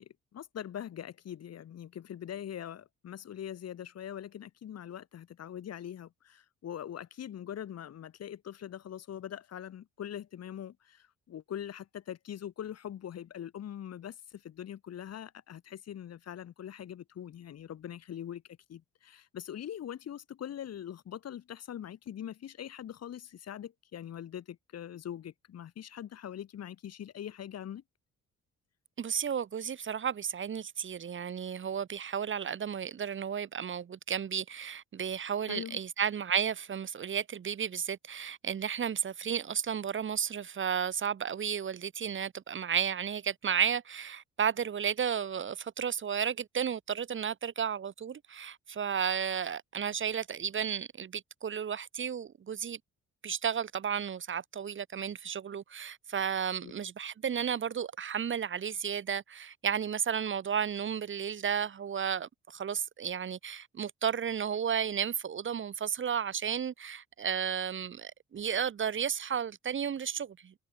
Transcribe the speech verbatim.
مصدر بهجة أكيد، يعني يمكن في البداية هي مسؤولية زيادة شوية، ولكن أكيد مع الوقت هتتعودي عليها، و وأكيد مجرد ما ما تلاقي الطفل ده خلاص هو بدأ فعلًا كل اهتمامه وكل حتى تركيزه وكل حُبّه هيبقى للأم بس في الدنيا كلّها، هتحسي إن فعلًا كل حاجة بتهون يعني، ربنا يخلّيه لِك أكيد. بس قولي لي هو أنتِ وسط كل اللخبطة اللي بتحصل معاكِ دي ما فيش أي حد خالص يساعدِك؟ يعني والدتِك، زوجِك، ما فيش حد حواليكِ معاكِ يشيل أي حاجة عنِّك؟ بُصّي، هو جوزي بصراحة بيساعدني كتير، يعني هو بيحاول على قد ما يقدر إن هو يبقى موجود جنبي، بيحاول حلو. يساعد معايا في مسؤوليات البيبي بالذات، إن إحنا مسافرين أصلًا برّه مصر، فصعب أوي والدتي إنها تبقى معايا، يعني هي كانت معايا بعد الولادة فترة صغيرة جدًا واضطرت إنها ترجع على طول، فأنا شايلة تقريبًا البيت كله لوحدي، وجوزي بيشتغل طبعًا وساعات طويلة كمان في شغله، فمش باحب إن أنا برضه أحمّل عليه زيادة، يعني مثلًا موضوع النوم بالليل ده هو خلاص يعني مضطر إن هو ينام في أوضة منفصلة عشان آمم، يقدر يصحى لتاني يوم للشغل.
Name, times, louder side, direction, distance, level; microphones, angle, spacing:
voice 1, 0.0-18.4 18.7-27.8 35.5-35.8 56.6-56.7, left 10 dB, 55° left, 1.4 m, -42 dB
voice 2, 29.0-52.8 53.2-70.5, right 7 dB, 40° right, 1.0 m, -33 dB
cardioid pair, 90°, 30 cm